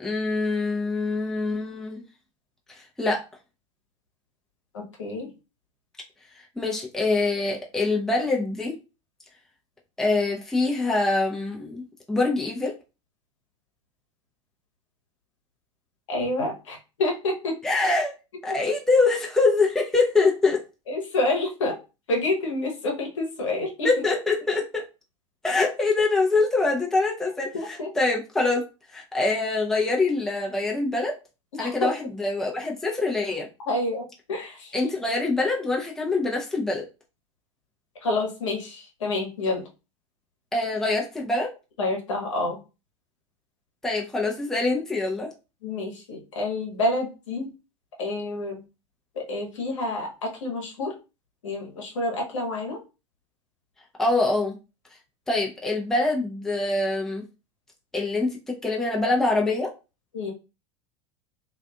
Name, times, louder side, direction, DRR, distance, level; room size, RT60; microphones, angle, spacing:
voice 1, 0.0-2.0 2.7-3.2 6.6-8.8 10.0-12.7 17.6-18.1 18.4-20.6 23.8-24.8 25.4-28.6 28.9-31.2 31.6-33.5 34.7-36.8 40.5-41.5 43.8-45.3 54.0-54.6 55.3-57.2 57.9-59.7, left 3 dB, 5° left, -1 dB, 0.6 m, -24 dB
voice 2, 4.7-5.3 16.1-17.5 20.9-21.7 22.1-23.9 27.5-27.9 31.6-31.9 33.7-34.8 38.0-39.6 41.8-42.6 45.6-47.5 48.0-48.6 49.1-50.9 51.4-52.8 60.1-60.3, left 2 dB, 70° left, 0 dB, 1.0 m, -28 dB
2.5 x 2.4 x 2.3 m, 0.30 s
figure-of-eight pair, 80°, 17 cm